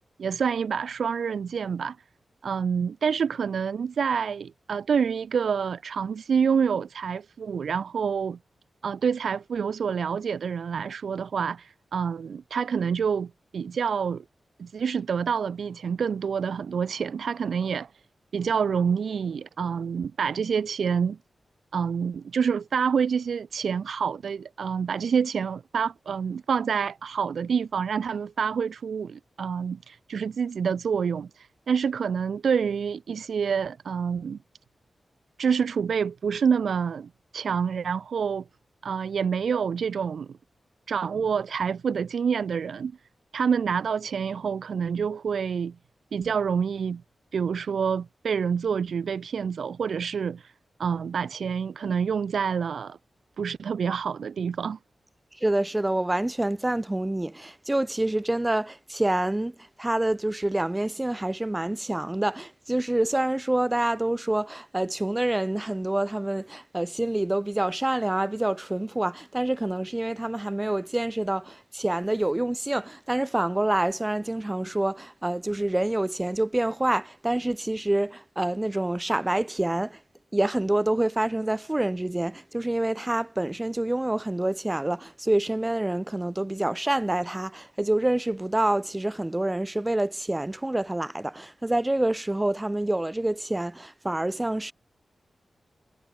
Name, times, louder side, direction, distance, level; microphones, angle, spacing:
voice 1, 0.2-2.0 2.4-8.4 8.8-14.2 14.6-17.9 18.3-21.2 21.7-31.3 31.7-34.4 35.4-38.4 38.8-40.3 40.9-42.9 43.3-45.8 46.1-47.0 47.3-50.4 50.8-53.0 53.4-54.8, right 6 dB, 85° right, 0.4 m, -27 dB
voice 2, 55.4-80.0 80.3-94.7, right 1 dB, 15° right, 2.9 m, -27 dB
wide cardioid pair, 90°, 0 cm